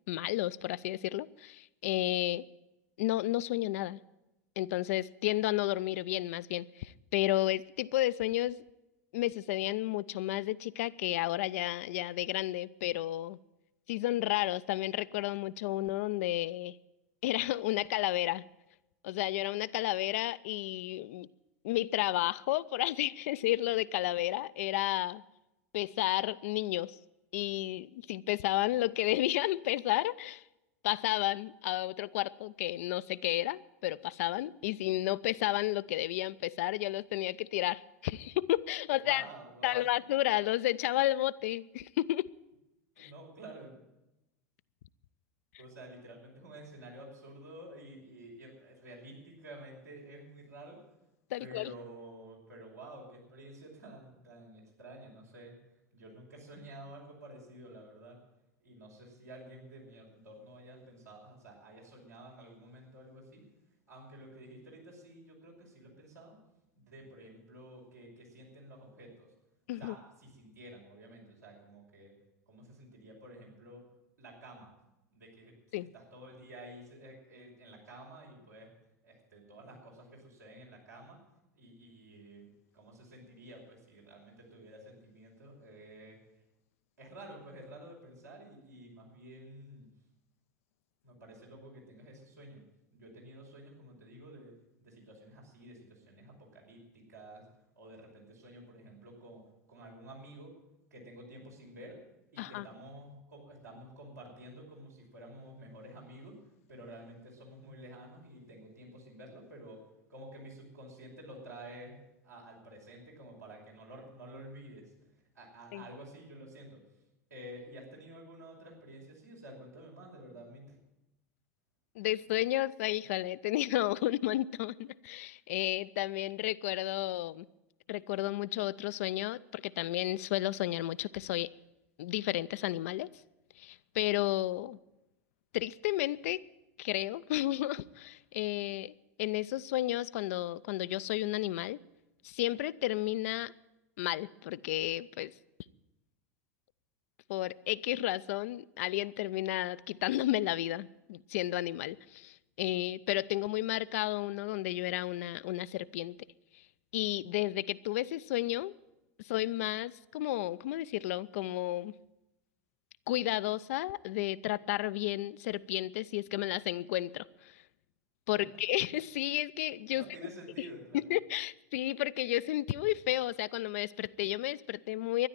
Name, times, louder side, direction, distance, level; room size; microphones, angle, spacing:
voice 1, 0.1-2.5 3.0-4.0 4.6-8.6 9.1-13.4 13.9-16.8 17.2-18.4 19.0-21.3 21.6-25.2 25.7-27.0 27.3-30.4 30.8-39.3 39.6-42.3 43.0-43.1 51.3-51.7 69.7-69.9 75.7-75.9 102.4-102.7 115.7-115.8 122.0-127.5 127.9-131.5 132.0-133.1 133.6-134.8 135.5-136.4 136.8-138.9 139.2-141.8 142.2-143.5 144.0-145.3 147.3-156.2 156.9-158.7 159.2-161.9 163.1-167.5 168.3-170.0 170.6-170.7 170.9-175.3, left 16 dB, 60° left, 0.4 m, -32 dB
voice 2, 39.0-40.0 43.0-43.7 45.6-50.8 51.4-55.5 55.9-58.2 58.6-63.4 63.9-66.4 66.8-69.3 69.7-72.1 72.5-73.8 74.2-74.7 75.1-78.7 79.0-81.2 81.6-86.2 87.0-89.9 91.0-92.6 92.9-94.5 94.8-97.5 97.8-100.5 100.9-102.0 102.3-106.4 106.7-114.9 115.3-116.8 117.3-120.8 168.3-168.6 169.9-171.1, right 1 dB, 85° right, 5.6 m, -51 dB
12.5 x 10.5 x 9.1 m
figure-of-eight pair, 80°, 9 cm